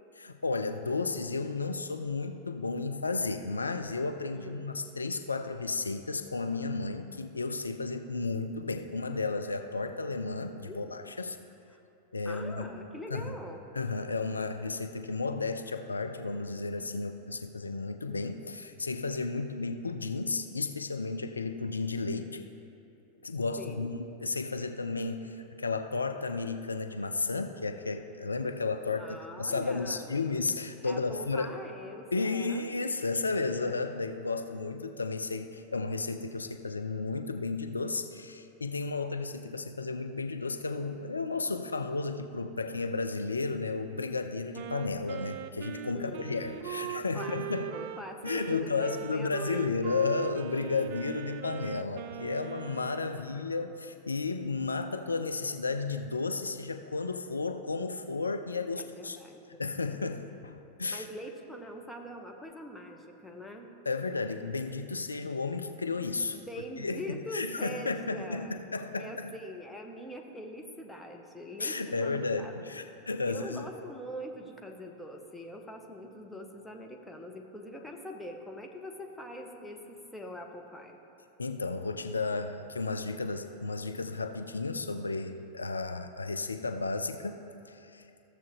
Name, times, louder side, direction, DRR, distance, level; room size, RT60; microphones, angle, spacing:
voice 1, 0.2-11.4 12.1-12.7 13.1-13.3 13.7-22.4 23.2-31.5 32.1-47.7 48.2-59.2 59.6-60.5 60.8-61.0 63.9-66.4 66.8-69.3 71.6-73.6 81.4-87.4 87.7-88.0, left 3 dB, 80° left, 7 dB, 0.4 m, -33 dB
voice 2, 4.3-4.7 10.7-10.9 11.7-11.8 12.2-13.6 23.6-23.9 29.0-30.2 30.8-32.7 45.9-46.8 47.1-50.0 58.8-59.6 60.9-63.7 66.3-72.5 73.3-81.0, equal, 5° left, 1 dB, 0.9 m, -43 dB
Wind instrument woodwind instrument, 44.5-53.2, right 11 dB, 50° right, 0.3 m, -40 dB
14.5 x 7.2 x 3.1 m, 2.7 s
figure-of-eight pair, 90°, 0 cm